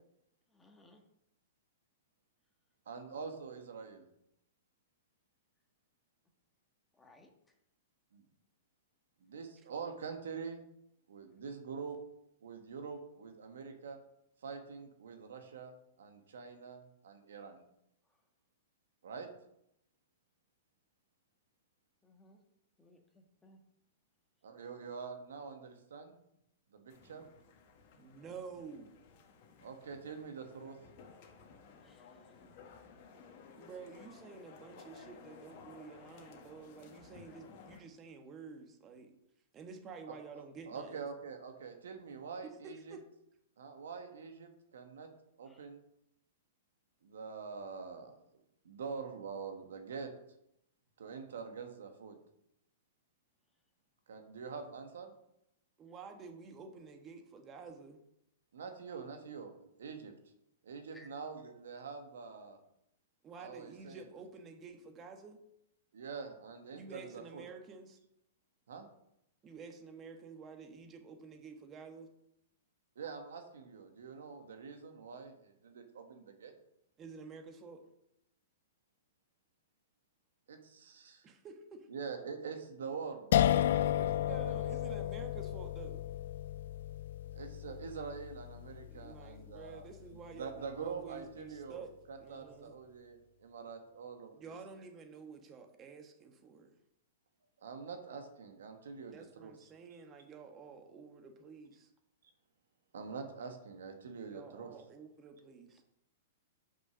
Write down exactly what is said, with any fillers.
Uh-huh. And also Israel. Right. This whole country, with this group, with Europe, with America, fighting with Russia and China and Iran. Right? Uh-huh. Uh, you, you are now understand the picture? No. Okay, tell me the truth. Bro, you saying a bunch of shit that don't really align, bro. Like you saying this, you just saying words, like, and this is probably why y'all don't get that. Okay, okay, okay. Tell me why Egypt, uh, why Egypt cannot open the door or the gate to enter Gaza food? Can do you have answer? Why did we open the gate for Gaza? Not you, not you. Egypt. Egypt now they have. Uh, Why did Egypt say? open the gate for Gaza? Yeah, and you asking Americans? Huh? You asking Americans why did Egypt open the gate for Gaza? Yeah, I'm asking you. Do you know the reason why it didn't open the gate? Is it America's fault? It's yeah, it, it's the war. No, is it America's fault though? It's uh, Israel and America. Like, and, uh, bro, this is why y'all the, the group I tell you, stuck. Qatar, Saudi, Emirates, all of y'all don't even know what y'all asking for. I'm not asking. I'm telling you. That's what truth. I'm saying. Like y'all all over the place. I'm not asking. I tell you y'all the truth. All over the place.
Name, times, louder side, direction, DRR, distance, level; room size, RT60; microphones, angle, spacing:
voice 1, 0.5-1.0 6.9-7.6 18.0-18.2 22.0-22.4 22.8-23.6 31.8-32.4 45.4-45.7 60.9-61.1 105.7-105.8, left 1 dB, 10° left, 3 dB, 1.4 m, -63 dB
voice 2, 2.9-4.1 8.1-8.2 9.2-10.7 11.1-12.0 12.4-14.0 14.4-17.6 19.0-19.3 24.4-26.2 26.7-27.3 29.6-30.8 40.1-40.2 40.7-43.0 43.6-45.1 45.4-45.8 47.0-48.1 48.6-50.1 51.0-52.2 54.1-55.1 58.5-59.5 59.8-60.1 60.6-62.6 63.4-64.1 65.9-67.5 68.7-68.8 72.9-76.5 80.5-81.2 81.9-84.7 87.3-89.9 90.3-91.8 92.1-94.3 97.6-99.5 102.9-104.7, right 5 dB, 75° right, 5 dB, 1.4 m, -45 dB
sound 1, 26.9-37.8, left 5 dB, 50° left, 1.5 m, -56 dB
voice 3, 28.0-28.9 33.6-39.1 39.5-41.1 42.6-43.0 55.8-58.0 63.2-65.4 66.7-68.0 69.4-72.1 77.0-77.8 81.2-81.9 84.3-86.0 88.8-91.9 92.2-92.7 94.3-96.7 99.1-101.9 104.3-105.8, right 5 dB, 25° right, 5 dB, 1.5 m, -50 dB
sound 2, 83.3-90.3, left 12 dB, 65° left, 0.3 m, -33 dB
6.3 x 5.3 x 6.3 m, 0.78 s
hypercardioid pair, 125°, 0 cm